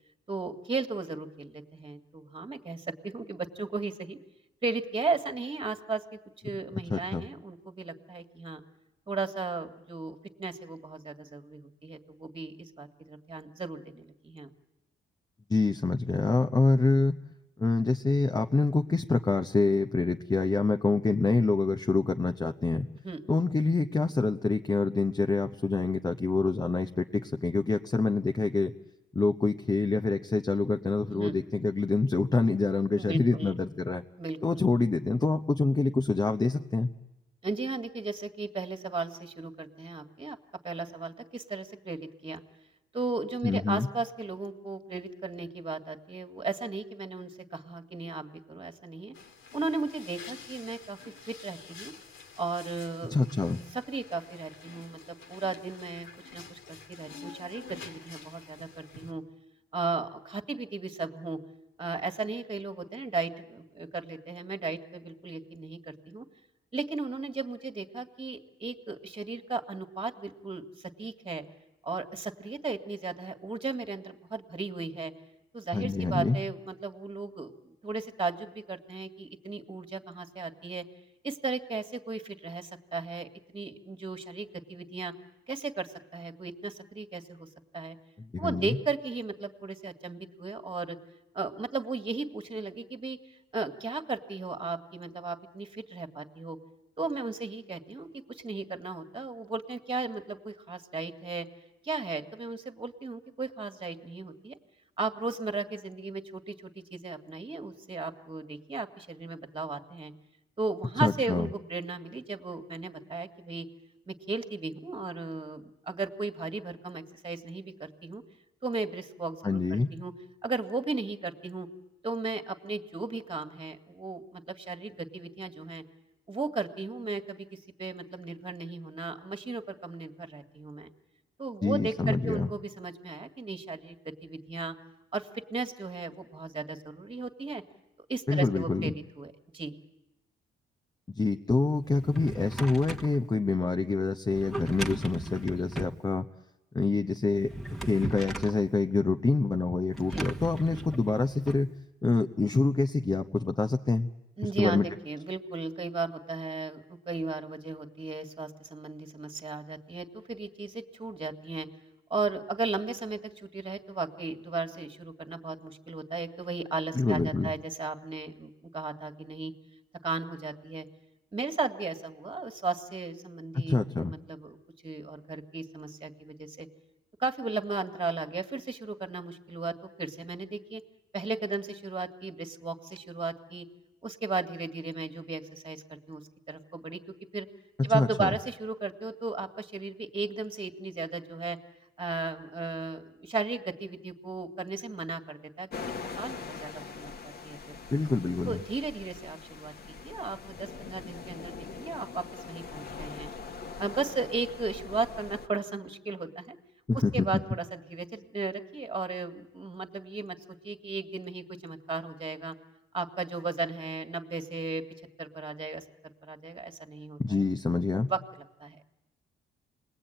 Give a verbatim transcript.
तो खेल तो वो ज़रूर खेल लेते हैं। तो हाँ, मैं कह सकती हूँ कि बच्चों को ही सही प्रेरित किया है। ऐसा नहीं है, आस-पास की कुछ अच्छा, महिलाएँ अच्छा। हैं, उनको भी लगता है कि हाँ, थोड़ा-सा जो फ़िटनेस है वो बहुत ज़्यादा ज़रूरी होती है, तो वो भी इस बात की तरफ ध्यान ज़रूर देने लगी हैं अब। जी, समझ गया और अ, जैसे आपने उनको किस प्रकार से प्रेरित किया? या मैं कहूँ कि नए लोग अगर शुरू करना चाहते हैं, हुँ। तो उनके लिए क्या सरल तरीके और दिनचर्या आप सुझाएँगे ताकि वो रोज़ाना इस पे टिक सकें? क्योंकि अक्सर मैंने देखा है कि लोग कोई खेल या फिर एक्सरसाइज़ चालू करते हैं ना, तो फिर वो हुँ, देखते हैं कि अगले दिन उनसे उठा नहीं जा रहा, उनका शरीर इतना बिल्कुल, दर्द कर रहा है, तो वो बिल्कुल। छोड़ ही देते हैं। तो आप कुछ उनके लिए कुछ सुझाव दे सकते हैं? अ, जी हाँ, देखिए जैसे कि पहले सवाल से शुरू करते हैं आपके, आपका पहला सवाल था किस तरह से प्रेरित किया? तो जो मेरे हुँ, हुँ। आस-पास के लोगों को प्रेरित करने की बात आती है, वो ऐसा नहीं कि मैंने उनसे कहा कि नहीं आप भी करो, ऐसा नहीं है। उन्होंने मुझे देखा कि मैं काफ़ी फिट रहती हूँ और अच्छा, अच्छा। सक्रिय काफ़ी रहती हूँ, मतलब पूरा दिन मैं कुछ ना कुछ करती रहती हूँ, शारीरिक गतिविधियाँ बहुत ज़्यादा करती हूँ। अ, खाती-पीती भी सब हूँ। अ, ऐसा नहीं है कई लोग होते हैं ना डाइट अ, कर लेते हैं, मैं डाइट पे बिल्कुल यकीन नहीं करती हूँ। लेकिन उन्होंने जब मुझे देखा कि एक शरीर का अनुपात बिल्कुल सटीक है और सक्रियता इतनी ज़्यादा है, ऊर्जा मेरे अंदर बहुत भरी हुई है, तो हाँ जी, ज़ाहिर-सी हाँ जी। बात है मतलब वो लोग थोड़े-से ताज्जुब भी करते हैं कि इतनी ऊर्जा कहाँ से आती है? इस तरह कैसे कोई फिट रह सकता है? इतनी जो शारीरिक गतिविधियाँ कैसे कर सकता है? कोई इतना सक्रिय कैसे हो सकता है? हाँ जी, वो हाँ जी। देख कर के ही मतलब थोड़े-से अचंभित हुए और अ, मतलब वो यही पूछने लगे कि भई अ, क्या करती हो आप कि मतलब आप इतनी फिट रह पाती हो? तो मैं उनसे यही कहती हूँ कि कुछ नहीं करना होता। वो बोलते हैं क्या मतलब कोई ख़ास डाइट है, क्या है? तो मैं उनसे बोलती हूँ कि कोई ख़ास डाइट नहीं होती है। आप रोज़मर्रा की ज़िंदगी में छोटी-छोटी चीज़ें अपनाइए, उससे आप देखिए आपके शरीर में बदलाव आते हैं। तो वहाँ अच्छा, से अच्छा। उनको प्रेरणा मिली जब मैंने बताया कि भई मैं खेलती भी हूँ और अगर कोई भारी-भरकम एक्सरसाइज़ नहीं भी करती हूँ, तो मैं ब्रिस्क वॉक हाँ ज़रूर जी। करती हूँ। अगर वो भी नहीं करती हूँ, तो मैं अपने जो भी काम हैं, वो मतलब शारीरिक गतिविधियाँ जो हैं, वो करती हूँ। मैं कभी किसी पे मतलब निर्भर नहीं होना, मशीनों पर कम निर्भर रहती हूँ मैं। तो वो जी, देख कर समझ के गया। उनको भी समझ में आया कि नहीं शारीरिक गतिविधियाँ और फ़िटनेस जो है, वो बहुत ज़्यादा ज़रूरी होती है। तो इस तरह बिल्कुल, से वो बिल्कुल। प्रेरित हुए। जी। जी, तो क्या कभी ऐसा हुआ है कि कोई बीमारी की वज़ह से या घर में कोई समस्या की वज़ह से आपका अ, ये जैसे खेल का या एक्सरसाइज़ का एक जो रूटीन बना हुआ है, ये टूट गया हो? तो आपने इसको दोबारा से फिर अ, शुरू कैसे किया? आप कुछ बता सकते हैं? उसके जी बारे हाँ, में देखिए टिप्स? बिल्कुल कई बार होता है, कई बार वजह होती है, स्वास्थ्य संबंधी समस्या आ जाती है, तो फिर ये चीज़ें छूट जाती हैं और अगर लंबे समय तक छूटी रहे तो वाक़ई दोबारा से शुरू करना बहुत मुश्किल होता है। एक तो वही आलस्य बिल्कुल, आ जाता बिल्कुल। है, जैसा आपने उम, कहा था कि नहीं थकान हो जाती है। मेरे साथ भी ऐसा हुआ स्वास्थ्य संबंधी अच्छा, अच्छा। मतलब कुछ और घर की समस्या की वजह से, तो काफ़ी लंबा अंतराल आ गया, फिर से शुरू करना मुश्किल हुआ, तो फिर से मैंने देखिए पहले कदम से शुरुआत की, ब्रिस्क वॉक से शुरुआत की उसके बाद धीरे-धीरे मैं जो भी एक्सरसाइज़ करती हूँ उसकी तरफ को बढ़ी क्योंकि फिर जब अच्छा, आप अच्छा। दोबारा से शुरू करते हो तो आपका शरीर भी एकदम से इतनी ज़्यादा जो है अ अ, शारीरिक गतिविधि को करने से मना कर देता है क्योंकि थकान बहुत ज़्यादा होने लग जाती है फिर। बिल्कुल, तो बिल्कुल। धीरे-धीरे से आप शुरुआत कीजिए, आप दस पंद्रह दिन के अंदर देखेंगे आप वापस वहीं पहुँच रहे हैं। अ, बस एक शुरुआत करना थोड़ा-सा मुश्किल होता है, उसके बाद थोड़ा-सा धीरज अ, रखिए और म, मतलब ये मत सोचिए कि एक दिन में ही कोई चमत्कार हो जाएगा, आपका जो वज़न है नब्बे से पचहत्तर पर आ जाएगा, सत्तर पर आ जाएगा, ऐसा नहीं होता है, जी, समझ गया। वक़्त लगता है।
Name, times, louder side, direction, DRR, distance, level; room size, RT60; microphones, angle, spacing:
voice 1, 0.3-4.2 4.6-6.0 6.4-8.6 9.1-14.5 23.0-23.2 31.1-31.4 32.9-33.6 34.2-34.6 37.4-40.4 40.6-42.4 42.9-49.1 49.5-51.9 52.4-53.2 53.7-59.2 59.7-61.4 61.8-66.2 66.7-71.4 71.8-75.1 75.5-80.8 81.2-85.1 85.5-87.5 87.7-88.0 88.4-91.0 91.3-93.2 93.5-96.6 97.0-101.5 101.8-104.6 105.0-110.1 110.6-113.7 114.1-118.2 118.6-120.1 120.4-121.7 122.0-125.8 126.3-130.9 131.4-134.8 135.1-137.6 138.1-139.8 150.1-150.3 150.7-150.8 154.4-161.7 162.1-169.5 170.0-170.9 171.3-174.6 174.8-176.7 177.2-180.8 181.1-183.7 184.0-186.2 186.5-187.0 187.3-187.5 187.8-191.6 192.0-195.7 196.2-197.8 198.5-203.3 203.8-206.6 207.1-210.4 210.6-212.6 212.9-214.8 215.2-215.8 216.2-217.2 218.1-218.2 218.6-218.8, right 3 dB, 25° right, 7 dB, 1.9 m, -35 dB
voice 2, 6.9-7.3 15.5-17.2 17.6-22.9 23.3-28.7 29.1-34.0 34.4-36.9 43.4-43.9 53.1-53.6 75.7-76.4 88.3-88.8 111.0-111.5 119.4-119.9 131.6-132.5 138.3-138.9 141.1-146.3 146.7-147.5 147.8-151.7 152.0-154.1 154.6-154.8 166.9-167.5 173.5-174.1 187.8-188.4 197.9-198.6 206.9-207.3 217.2-218.1, left 3 dB, 20° left, 5 dB, 0.8 m, -26 dB
sound 1, 49.1-59.1, left 5 dB, 80° left, 2.8 m, -49 dB
Drawer open or close, 141.8-143.2 144.3-146.0 147.3-148.6 149.9-151.6, right 1 dB, ahead, 1.4 m, -37 dB
sound 2, 195.7-205.5, left 5 dB, 50° left, 1.4 m, -42 dB
27.5 x 20.5 x 9.0 m, 0.96 s
cardioid pair, 90°, 20 cm